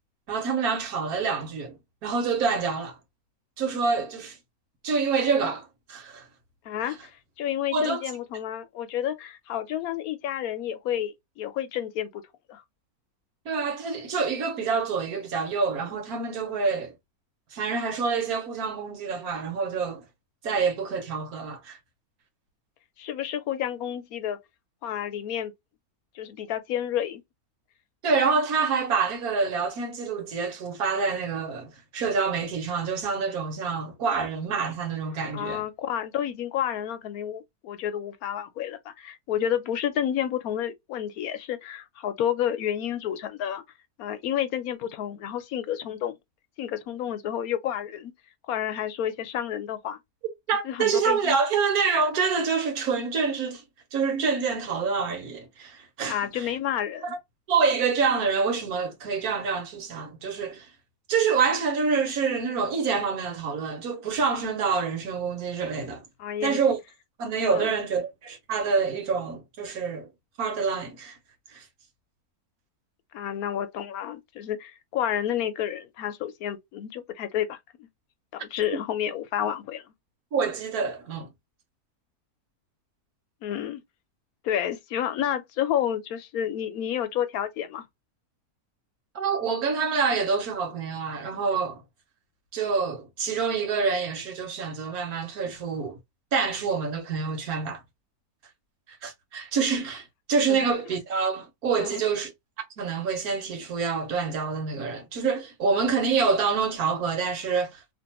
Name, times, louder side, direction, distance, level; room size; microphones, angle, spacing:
voice 1, 0.3-1.8 2.0-3.0 3.6-4.4 4.8-6.2 7.7-8.0 13.4-16.9 17.5-20.0 20.4-21.8 28.0-35.6 50.5-53.6 53.9-56.5 57.0-57.2 57.5-60.7 61.1-66.0 66.4-66.8 67.2-70.1 70.4-71.2 71.5-71.6 80.3-81.3 89.1-91.8 92.5-96.0 96.3-97.8 99.0-102.3 102.8-107.8, right 5 dB, 75° right, 1.5 m, -27 dB
voice 2, 6.7-7.0 7.4-12.2 12.5-12.6 23.0-24.4 24.8-25.5 26.2-27.2 35.3-43.6 44.0-46.1 46.6-48.1 48.5-50.0 50.6-51.4 56.1-57.2 66.2-66.6 67.5-67.7 73.1-77.9 78.3-79.8 83.4-83.8 84.4-87.8 100.5-100.6 101.8-102.0, left 10 dB, 80° left, 1.1 m, -30 dB
2.9 x 2.6 x 2.8 m
omnidirectional pair, 1.6 m